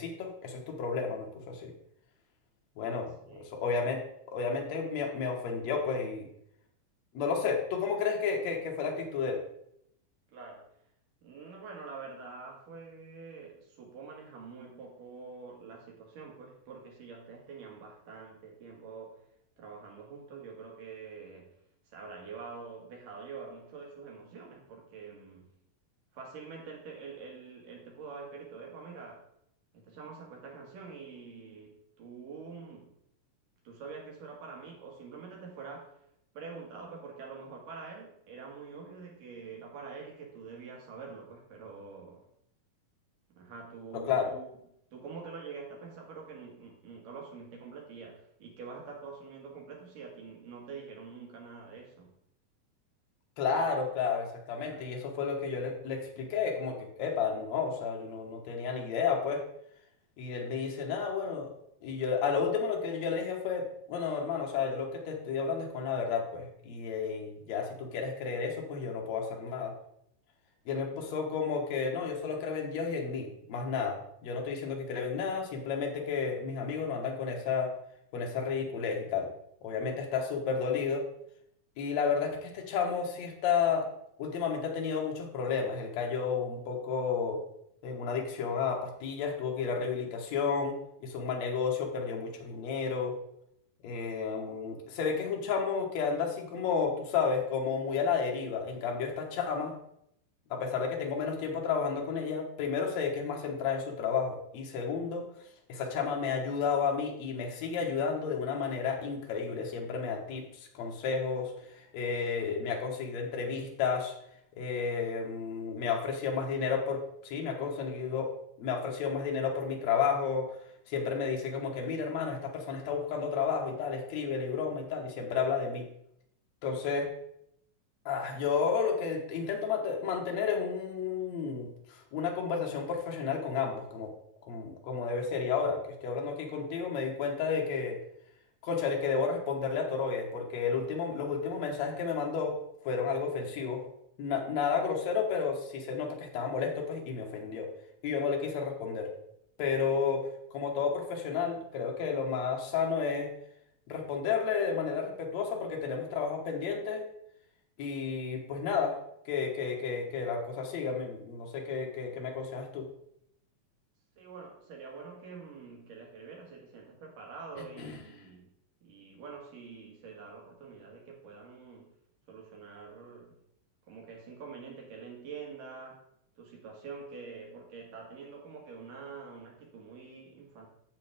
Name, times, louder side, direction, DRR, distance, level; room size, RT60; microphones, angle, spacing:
voice 1, 0.0-1.7 2.8-4.0 4.3-6.3 7.1-9.4 43.9-44.3 53.4-59.4 60.2-61.5 61.8-69.7 70.7-77.7 78.1-79.3 79.6-81.1 81.8-83.9 84.2-87.4 87.8-93.2 93.8-99.7 100.5-105.3 105.7-114.1 114.6-118.3 118.6-120.5 120.9-125.9 126.6-127.1 128.1-134.1 134.4-138.0 138.6-142.6 142.8-143.8 144.2-147.7 148.0-149.1 149.6-150.3 150.5-153.3 153.9-157.0 157.8-159.0 159.3-162.9 167.8-167.9, left 6 dB, 65° left, 1 dB, 2.4 m, -32 dB
voice 2, 10.3-10.7 11.2-19.2 19.6-21.5 21.9-25.5 26.1-29.3 29.7-32.9 33.7-36.0 36.4-42.2 43.4-44.4 44.9-52.1 54.7-54.8 115.8-116.3 164.2-168.5 168.8-171.9 172.3-173.4 173.9-176.0 176.4-180.7, right 5 dB, 85° right, -1 dB, 3.6 m, -46 dB
8.4 x 7.3 x 3.5 m, 0.72 s
omnidirectional pair, 3.7 m